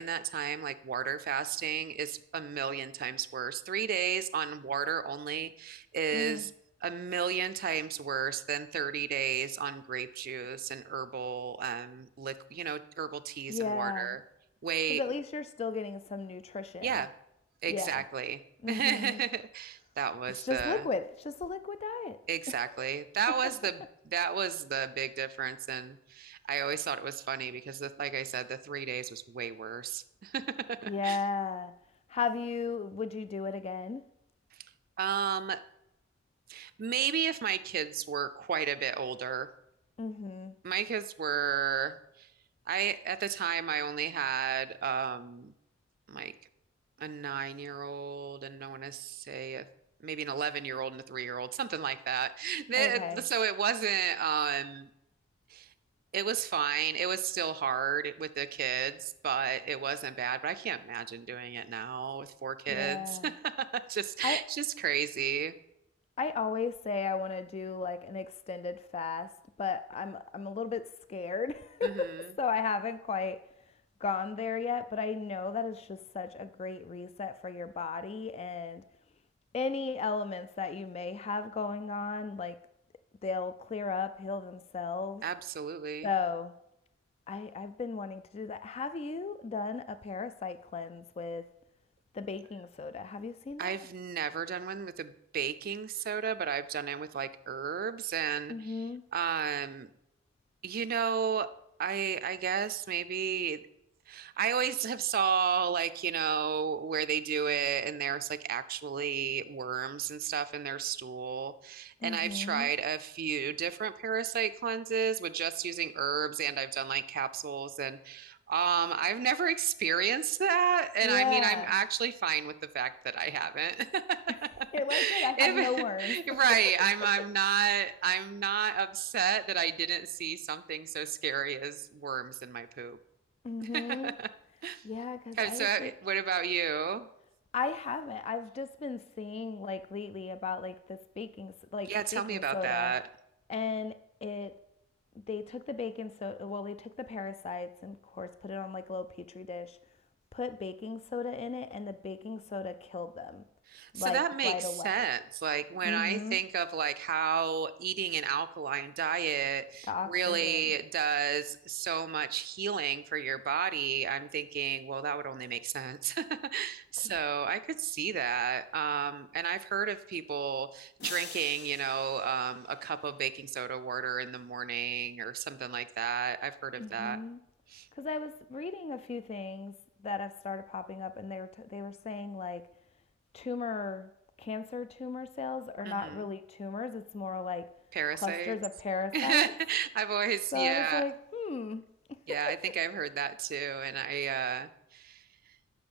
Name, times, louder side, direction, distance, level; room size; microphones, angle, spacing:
voice 1, 0.0-6.5 6.8-14.2 14.6-15.0 16.8-17.1 17.6-18.4 18.7-20.8 22.3-23.8 24.1-30.4 30.8-31.2 35.0-35.6 36.5-39.5 40.6-42.0 42.7-45.5 46.1-46.3 47.0-49.6 50.0-54.9 55.5-55.7 56.1-63.3 63.7-65.6 71.8-72.2 85.2-86.1 93.6-98.8 99.1-99.9 100.6-101.5 101.8-103.6 104.1-124.2 124.6-125.7 126.0-133.0 133.6-134.3 134.6-134.8 135.4-137.1 141.9-143.0 153.7-177.2 177.7-177.9 185.8-186.3 187.9-188.6 189.1-191.0 192.3-195.2, right 8 dB, 50° right, 0.4 m, -32 dB
voice 2, 6.1-6.5 13.5-14.2 14.9-17.0 17.7-18.0 18.6-19.2 20.3-22.2 22.5-22.9 30.9-31.7 32.1-34.0 40.0-40.5 52.8-53.2 62.7-63.3 64.2-64.4 66.2-69.3 69.6-73.4 74.0-78.8 79.5-82.6 83.2-85.2 86.0-86.5 87.3-91.4 92.1-93.9 98.5-99.0 112.0-112.7 121.0-121.7 124.7-126.2 133.4-134.1 134.8-135.9 137.5-142.9 143.5-144.5 145.3-149.8 150.3-153.4 153.9-155.0 155.8-156.4 159.9-160.7 167.0-167.1 176.8-177.4 178.0-179.7 180.0-182.6 183.3-184.1 184.4-187.6 188.2-189.5 190.5-191.8, left 5 dB, 30° left, 0.3 m, -35 dB
sound 1, 171.0-173.3, left 6 dB, 60° left, 0.7 m, -46 dB
6.9 x 6.0 x 5.4 m
head